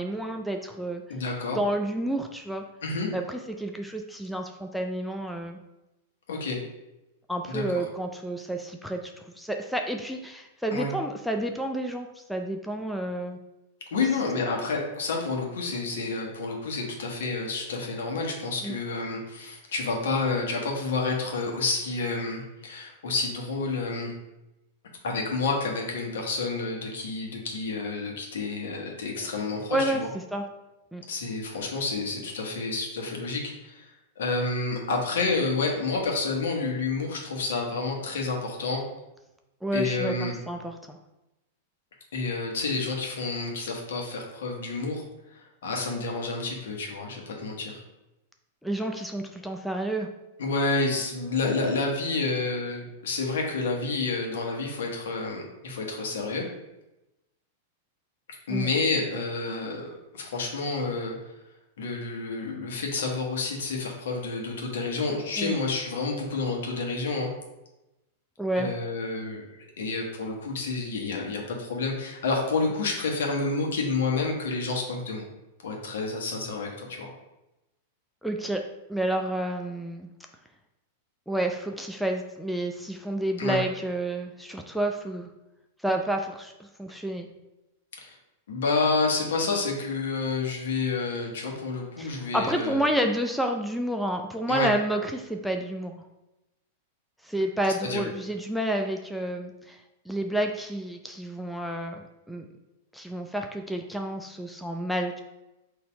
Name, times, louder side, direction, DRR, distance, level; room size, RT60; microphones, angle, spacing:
voice 1, 0.0-1.0 1.5-2.6 3.1-5.6 7.3-13.4 13.9-14.1 18.6-18.8 29.2-29.3 29.7-30.0 30.3-30.4 30.9-31.0 39.6-41.0 48.6-50.1 58.5-58.7 65.4-65.5 68.4-68.7 78.2-78.6 78.9-80.1 81.3-85.3 85.8-87.3 92.0-95.9 97.2-99.8 100.1-102.4 102.9-105.2, right 1 dB, ahead, 3 dB, 0.4 m, -30 dB
voice 2, 1.1-1.6 2.8-3.1 6.3-6.6 7.5-7.8 10.7-10.9 13.9-24.1 25.0-30.1 31.1-33.9 34.2-38.8 39.7-40.4 42.1-45.0 45.3-47.8 50.4-56.4 58.5-61.2 61.8-67.3 68.6-75.3 75.6-77.1 83.4-83.6 88.0-88.2 88.5-92.9 94.5-94.7 97.8-98.0, left 3 dB, 65° left, 0 dB, 1.1 m, -29 dB
4.1 x 2.7 x 4.7 m, 0.96 s
figure-of-eight pair, 95°, 0 cm